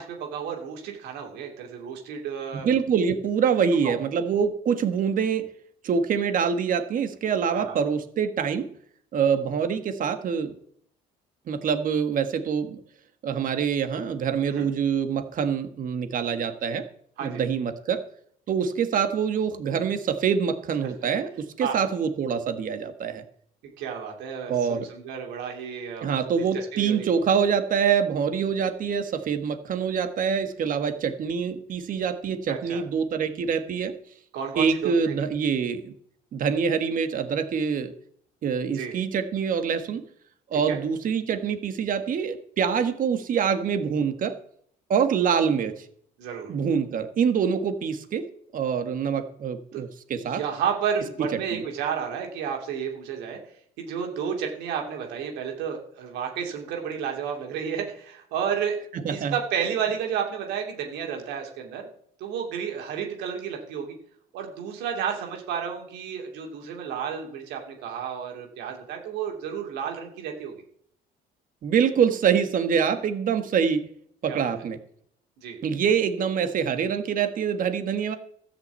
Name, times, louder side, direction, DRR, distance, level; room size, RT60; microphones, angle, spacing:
voice 1, 0.0-2.7 7.5-7.8 14.4-14.7 17.2-17.4 21.6-21.8 23.8-26.1 26.4-27.1 32.5-32.8 34.3-35.1 38.7-38.9 40.7-40.8 46.2-46.5 49.7-49.8 50.2-53.4 53.8-58.8 59.1-61.9 62.2-63.9 64.3-70.6 74.3-74.5 75.4-75.6, right 7 dB, 90° right, 1 dB, 2.8 m, -31 dB
voice 2, 2.5-5.5 5.8-8.7 9.1-10.5 11.5-12.8 13.2-16.8 17.2-18.0 18.5-23.2 24.5-24.9 26.0-33.9 34.6-35.9 36.3-37.9 38.4-40.0 40.5-44.3 44.9-45.8 46.5-48.2 48.5-50.4 51.5-51.6 58.9-59.3 71.6-73.9 74.2-74.8 75.6-78.2, right 7 dB, 55° right, 9 dB, 1.6 m, -25 dB
13.5 x 5.9 x 8.3 m, 0.64 s
cardioid pair, 110°, 17 cm